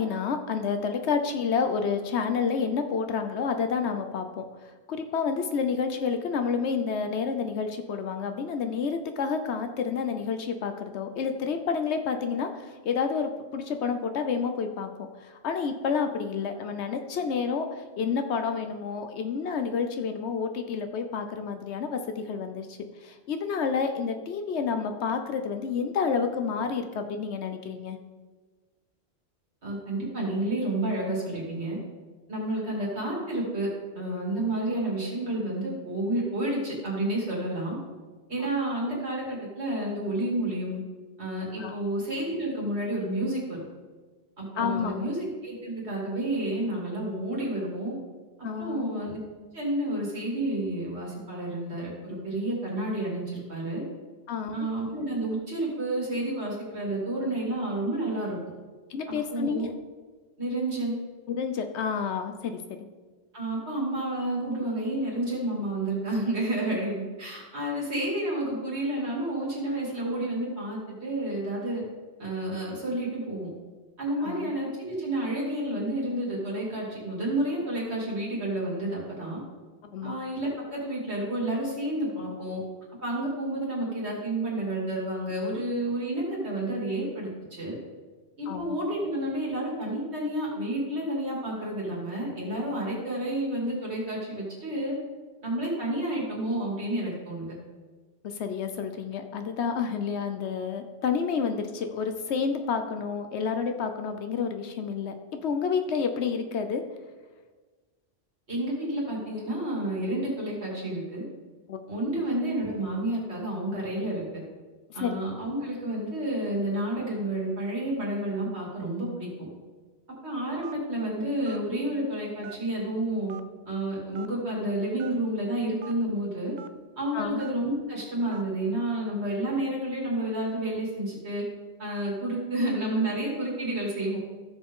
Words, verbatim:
ஏன்னா, அந்த தொலைக்காட்சியில ஒரு சேனல்ல என்ன போடுறாங்களோ, அத தான் நாம பார்ப்போம். குறிப்பா வந்து சில நிகழ்ச்சிகளுக்கு நம்மளுமே இந்த நேரம் இந்த நிகழ்ச்சி போடுவாங்க அப்படின்னு அந்த நேரத்துக்காக காத்திருந்து அந்த நிகழ்ச்சிய பார்க்குறதோ, இல்ல திரைப்படங்களே பார்த்தீங்கன்னா, ஏதாவது ஒரு புடிச்ச படம் போட்டா வேகமா போய் பார்ப்போம். ஆனா இப்பலாம் அப்படி இல்ல. நம்ம நெனச்ச நேரம் என்ன படம் வேணுமோ, என்ன நிகழ்ச்சி வேணுமோ ஓடிடில போய் பார்க்குற மாதிரியான வசதிகள் வந்துருச்சு. இதனால இந்த டிவிய நம்ம பார்க்குறது வந்து எந்த அளவுக்கு மாறியிருக்கு அப்படின்னு நீங்க நெனைக்கிறீங்க? ஆ கண்டிப்பா. நீங்களே ரொம்ப அழகா சொல்லிட்டீங்க. நம்மளுக்கு அந்த காத்திருப்பு, அ அந்த மாதிரியான விஷயங்கள் வந்து போய் போயிடுச்சு அப்டின்னே சொல்லலாம். ஏன்னா, அந்த காலகட்டத்தில அந்த ஒளியும் ஒலியும் அ இப்போ செய்திகளுக்கு முன்னாடி ஒரு மியூசிக் வரும். அப்போ அந்த ஆமா. மியூசிக் கேட்கறதுக்காகவே நாங்கலாம் ஓடி வருவோம். ஆ. அப்புறம் நிச்சயன்னு ஒரு செய்தி வாசிப்பாளர் இருந்தாரு. ஒரு பெரிய கண்ணாடி அணிஞ்சிருப்பாரு. ஆ. அ அவரோட அந்த உச்சரிப்பு, செய்தி வாசிக்கிற அந்த தோரணைலாம் ரொம்ப நல்லாருக்கும். என்ன பேர் அப்போ சொன்னீங்க? நிரஞ்சன். நிரஞ்சன். ஆ சரி, சரி. அ அப்ப அம்மாவ கூப்பிடுவாங்க. "ஏய் நிரஞ்சன் மாமா வந்திருக்காங்க" அப்படின்னு. அந்த செய்தி நமக்கு புரியலனாலும், சின்ன வயசுல ஓடி வந்து பார்த்துட்டு, ஏதாவது அ சொல்லிட்டு போவோம். அந்த ஆ. மாரியான சின்ன சின்ன அழகியல் வந்து இருந்தது. தொலைக்காட்சி முதல் முறையா தொலைக்காட்சி வீடுகள்ல வந்தது அப்பதான். ஆ ஆமா. இல்ல பக்கத்து வீட்ல இருக்கோம். எல்லாரும் சேர்ந்து பார்ப்போம். அப்ப அங்க போம்போது நமக்கு ஏதாவது தின்பண்டங்கள் தருவாங்க. ஒரு ஒரு இணக்கத்த வந்து அது ஏற்படுத்துச்சு. இப்போ ஆமா. ஓடிடி வந்தோனே எல்லாரும் தனித்தனியா, வீட்ல தனியா பார்க்கறது இல்லாம, எல்லாரும் அறைக்கு அறை வந்து தொலைக்காட்சி வச்சுட்டு, நம்மளே தனியா ஆயிட்டோமோ! அப்டின்னு எனக்கு தோணுது. ரொம்ப சரியா சொல்றீங்க. அதுதான் இல்லையா, அந்த தனிமை வந்துருச்சு. ஒரு சேர்ந்து பார்க்கணும், எல்லாரோடையும் பார்க்கணும் அப்படிங்கிற ஒரு விஷயம் இல்ல. இப்போ உங்க வீட்ல எப்படி இருக்கு அது? எங்க வீட்ல பார்த்தீங்கன்னா, இரண்டு தொலைக்காட்சி இருக்கு. ஓ! ஒன்று வந்து என்னோட மாமியாருக்காக அவங்க அறையில இருக்கு. ஆ சரி. அவங்களுக்கு வந்து இந்த நாடகங்கள், பழைய படங்கள்லாம் பார்க்க ரொம்ப பிடிக்கும். அப்ப ஆரம்பத்துல வந்து ஒரே ஒரு தொலைக்காட்சி அதுவும் அ முக அந்த லிவிங் ரூம்ல தான் இருக்குங்கும்போது, ஆ. அவங்களுக்கு அது ரொம்ப கஷ்டமா இருந்தது. ஏன்னா, நம்ம எல்லா நேரங்கள்லயும் நம்ம ஏதாவது வேலை செஞ்சுட்டு, அ குறுக்கு நம்ம நெறைய குறுக்கீடுகள் செய்வோம்.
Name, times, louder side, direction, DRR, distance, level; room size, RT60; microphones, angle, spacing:
voice 1, 0.0-28.0 41.6-41.7 44.6-44.9 48.4-48.9 54.3-54.7 58.9-59.7 61.3-62.6 74.2-74.5 79.9-80.1 88.5-88.7 98.3-105.1 105.4-106.8 111.7-111.8 114.9-115.2 127.1-127.4, left 6 dB, 75° left, 7 dB, 1.0 m, -29 dB
voice 2, 29.6-31.8 32.3-33.7 33.9-37.8 38.3-40.8 41.2-43.6 44.4-47.9 48.6-49.2 49.5-53.8 54.5-58.4 59.1-59.7 60.4-61.0 63.3-71.8 72.2-73.5 74.0-79.4 80.0-82.6 83.0-87.8 88.4-95.0 95.4-97.5 108.5-111.2 111.9-114.2 114.9-119.5 120.2-123.3 123.7-126.5 127.0-131.4 131.8-134.2, right 1 dB, 70° right, -4 dB, 3.4 m, -30 dB
Telephone, 120.6-120.9 121.4-121.6 122.4-122.8 123.3-123.4 124.1-124.3 125.0-125.1 125.8-125.9 126.6-126.7 127.4-127.6 128.3-128.5, right 7 dB, 55° right, 0.5 m, -43 dB
15.0 x 6.9 x 3.7 m, 1.4 s
omnidirectional pair, 1.1 m